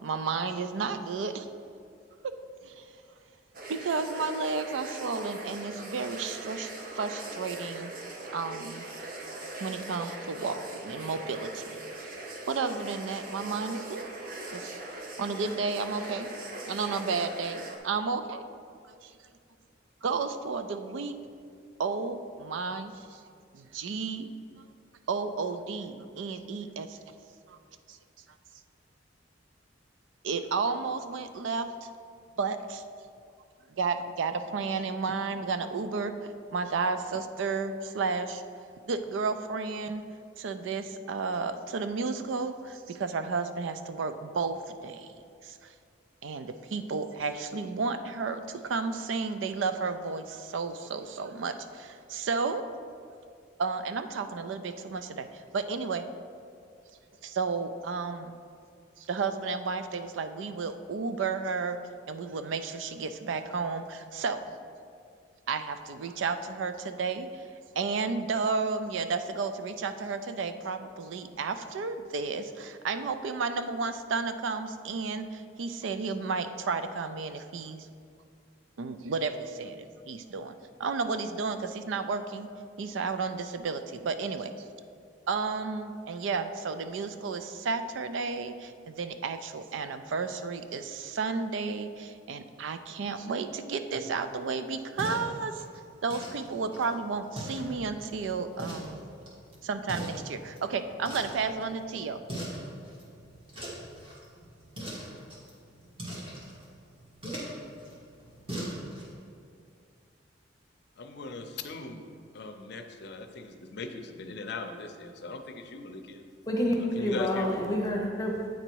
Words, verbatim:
My mind is not good because my legs are swollen, and it's very stress frustrating um, when it comes to walking and mobility. But other than that, my mind is good. It's, on a good day, I'm okay. And on a bad day, I'm okay. Goals for the week, oh my G O O D N E S S. It almost went left, but got got a plan in mind. Gonna Uber my god sister slash good girlfriend to this uh to the musical because her husband has to work both days, and the people actually want her to come sing. They love her voice so so so much. So uh and I'm talking a little bit too much today, but anyway, so um the husband and wife, they was like, we will Uber her and we will make sure she gets back home. So I have to reach out to her today. And um, yeah, that's the goal, to reach out to her today. Probably after this, I'm hoping my number one stunner comes in. He said he might try to come in if he's, whatever he said he's doing. I don't know what he's doing because he's not working. He's out on disability. But anyway, um, and yeah, so the musical is Saturday, and then the actual anniversary is Sunday. And I can't wait to get this out the way because those people will probably won't see me until um, sometime next year. Okay, I'm gonna pass it on to Tio. I'm gonna assume um, next, uh, I think it's this Matrix has been in and out of this here, so I don't think it's you, Malikia. We can hear you, you guys hear me? We heard her.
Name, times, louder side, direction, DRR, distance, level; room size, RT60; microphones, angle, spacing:
voice 1, 0.0-1.5 2.2-2.3 2.6-2.8 3.7-7.9 8.3-8.8 9.6-11.6 12.5-14.1 14.5-14.8 15.2-16.3 16.7-18.4 19.0-19.1 20.0-21.2 21.8-23.2 23.5-24.3 25.1-27.0 27.5-27.6 27.9-28.0 30.2-31.7 32.4-32.8 33.8-36.1 36.5-38.4 38.9-40.0 40.4-45.1 45.4-45.7 46.2-52.7 53.6-56.0 57.2-58.4 59.0-61.8 62.1-64.4 65.5-67.5 67.8-77.9 78.8-80.5 80.8-82.5 82.8-84.5 85.3-95.6 96.0-99.0 99.6-102.2, right 4 dB, 85° right, 9 dB, 0.4 m, -32 dB
sound 1, 3.5-17.8, right 2 dB, 50° right, 0.8 m, -41 dB
water slushing slow and steady, 93.9-109.1, right 1 dB, 30° right, 1.6 m, -42 dB
voice 2, 111.0-112.1 112.3-116.2 116.8-117.6, left 3 dB, 65° left, 6 dB, 0.5 m, -39 dB
voice 3, 116.5-118.5, equal, 20° left, -1 dB, 0.7 m, -28 dB
8.6 x 3.9 x 4.6 m, 2.3 s
head